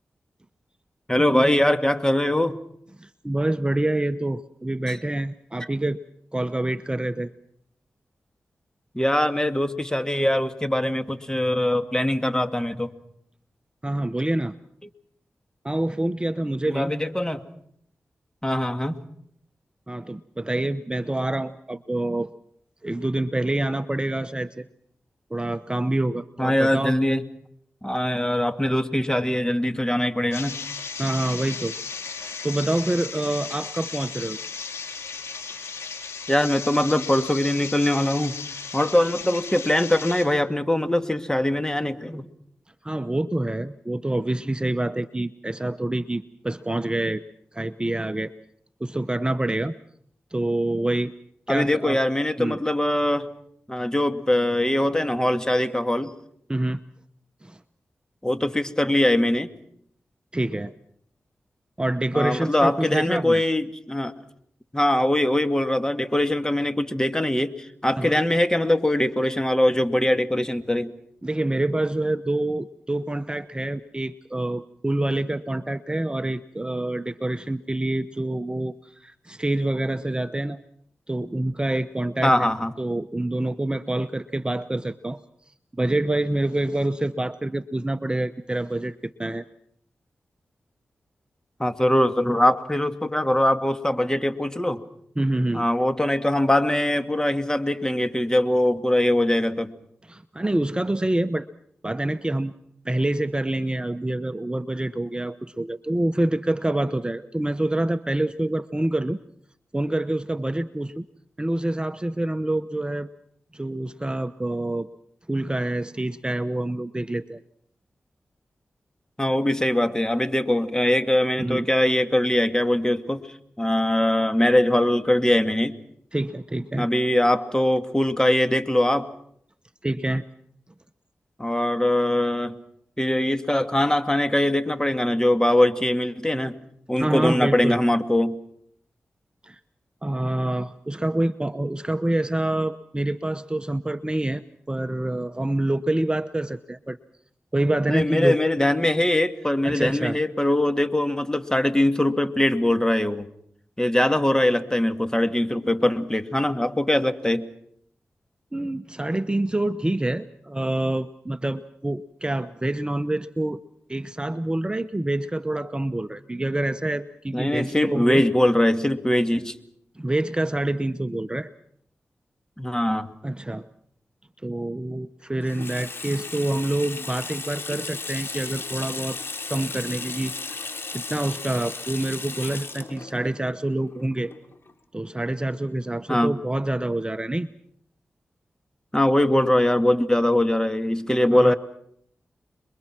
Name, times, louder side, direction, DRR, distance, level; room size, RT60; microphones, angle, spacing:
voice 1, 1.1-2.6 4.9-5.0 8.9-12.9 16.7-17.4 18.4-19.0 26.4-27.2 27.8-30.6 36.3-38.4 38.7-42.3 51.5-53.3 53.7-56.1 58.2-59.5 62.1-64.1 64.7-70.9 82.2-82.7 91.6-94.8 95.5-99.7 119.2-123.3 123.6-125.7 126.8-129.1 131.4-132.5 133.0-136.5 136.9-138.4 147.9-153.3 153.8-157.5 167.3-169.5 172.6-173.1 186.1-186.3 188.9-191.5, left 1 dB, 15° left, 9 dB, 2.0 m, -22 dB
voice 2, 3.0-6.0 6.3-7.3 13.8-14.5 15.6-16.9 19.9-22.3 22.8-24.7 25.3-26.9 31.0-31.7 32.4-34.4 42.8-47.2 47.5-48.3 48.8-49.7 50.3-51.1 51.5-52.0 52.4-52.6 56.5-56.8 57.4-57.6 60.3-60.7 61.8-63.4 68.0-68.2 71.2-80.6 81.1-82.5 82.8-85.2 85.7-89.4 95.2-95.6 100.0-101.5 101.8-102.5 102.8-109.2 109.7-111.1 111.4-113.1 113.5-114.9 115.3-117.4 121.4-121.7 126.1-126.9 129.8-130.2 137.0-137.8 139.4-139.6 140.0-147.0 147.5-148.4 149.6-150.2 158.5-163.6 163.9-168.2 170.0-171.5 173.2-173.7 174.4-179.2 179.5-184.3 184.9-187.5 191.3-191.5, right 1 dB, 20° right, 11 dB, 0.9 m, -26 dB
sound 1, 30.3-40.2, left 5 dB, 85° left, 5.1 m, -35 dB
Water tap faucet / Sink (filling or washing), 175.4-184.7, left 3 dB, 60° left, 3.2 m, -35 dB
27.5 x 22.5 x 6.0 m, 0.69 s
cardioid pair, 40°, 5 cm